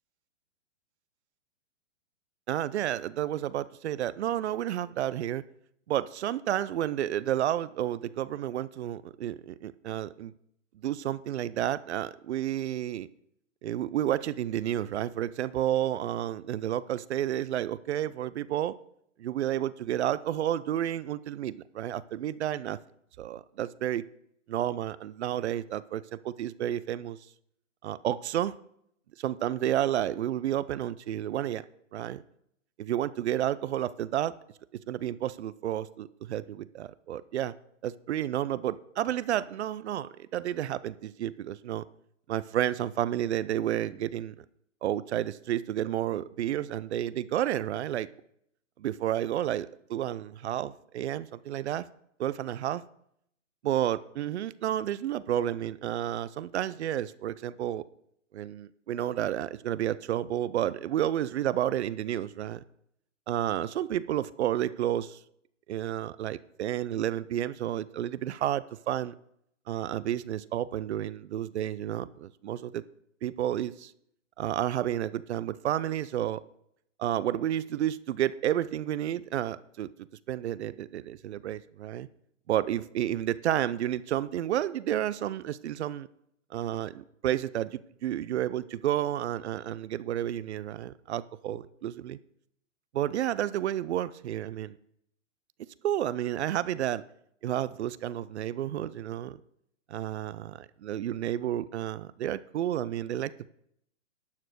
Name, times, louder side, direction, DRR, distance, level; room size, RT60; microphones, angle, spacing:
voice 1, 2.5-5.4 5.9-10.3 10.8-13.1 13.6-18.8 19.2-22.8 23.2-24.0 24.5-27.2 27.8-28.5 29.2-31.6 31.9-32.2 32.8-34.3 34.9-37.5 37.8-41.8 42.3-44.4 44.8-48.1 48.8-51.9 52.2-52.8 53.6-57.8 58.3-62.6 63.3-65.2 65.7-69.1 69.7-72.8 73.2-73.9 74.4-76.4 77.0-79.9 80.3-82.1 82.5-86.1 86.5-92.2 92.9-94.8 95.8-97.0 97.4-99.4 99.9-103.3, right 11 dB, 60° right, 17 dB, 0.6 m, -31 dB
11.5 x 6.1 x 6.5 m, 0.72 s
hypercardioid pair, 145°, 37 cm